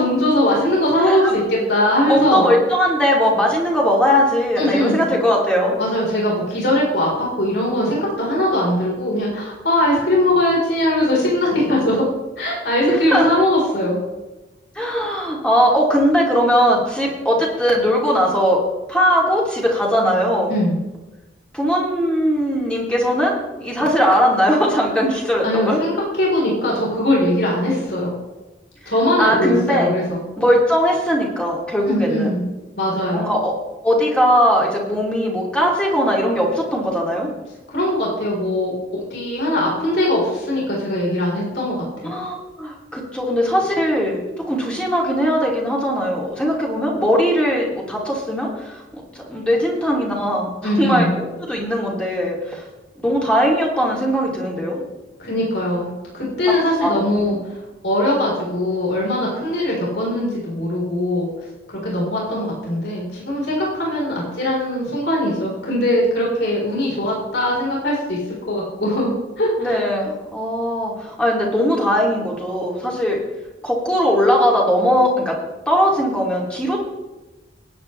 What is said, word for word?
돈 줘서 맛있는 거 사 먹을 수 있겠다 하면서 몸도 멀쩡한데 뭐 맛있는 거 먹어야지 약간 음, 이런 생각 들 것 같아요. 맞아요. 제가 뭐 기절했고 아팠고 이런 건 생각도 하나도 안 들고 그냥 아 아이스크림 먹어야지 하면서 신나게 가서 아이스크림을 사 먹었어요. 아, 어, 근데 그러면 집, 어쨌든 놀고 나서 파하고 집에 가잖아요. 응. 부모님께서는 이 사실을 알았나요? 잠깐 기절했던 걸? 아니 생각해보니까 저 그걸 얘기를 안 했어요. 저만 아, 알고 있어요. 근데 그래서 멀쩡했으니까 결국에는 음, 맞아요. 뭔가 어, 어디가 이제 몸이 뭐 까지거나 이런 게 없었던 거잖아요. 그런 것 같아요. 뭐 어디 하나 아픈 데가 없었으니까 제가 얘기를 안 했던 것 같아요. 그쵸. 근데 사실 조금 조심하긴 해야 되긴 하잖아요. 생각해보면 머리를 뭐 다쳤으면 뭐 자- 뇌진탕이나 정말 음, 올 수도 있는 건데 너무 다행이었다는 생각이 드는데요. 그니까요. 그때는 사실 아, 너무 어려가지고 얼마나 큰 일을 겪었는지도 모르고 그렇게 넘어갔던 것 같은데 지금 생각하면 아찔한 순간이죠. 근데 그렇게 운이 좋았다 생각할 수도 있을 것 같고. 네. 아, 아 근데 너무 다행인 거죠. 사실 거꾸로 올라가다 넘어, 그러니까 떨어진 거면 뒤로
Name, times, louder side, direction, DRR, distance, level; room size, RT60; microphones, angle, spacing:
voice 1, 0.0-2.5 4.6-5.0 5.8-12.0 12.4-14.0 20.5-20.8 25.4-28.1 28.9-30.2 31.8-32.4 32.8-33.3 37.7-38.8 39.1-42.2 50.6-51.1 55.2-55.9 56.1-57.5 57.8-61.3 61.7-68.2 68.5-69.8, left 1 dB, 70° left, -4 dB, 4.3 m, -20 dB
voice 2, 1.0-1.4 2.1-5.8 12.8-13.2 14.7-18.6 18.9-20.5 21.5-25.8 28.8-28.9 29.2-29.9 30.4-32.3 33.1-33.5 33.8-37.3 42.0-48.8 49.3-52.6 53.0-54.8 56.8-57.0 69.6-73.2 73.6-75.4 75.7-76.8, equal, 5° left, -3 dB, 2.7 m, -19 dB
19.5 x 9.4 x 3.4 m, 1.1 s
head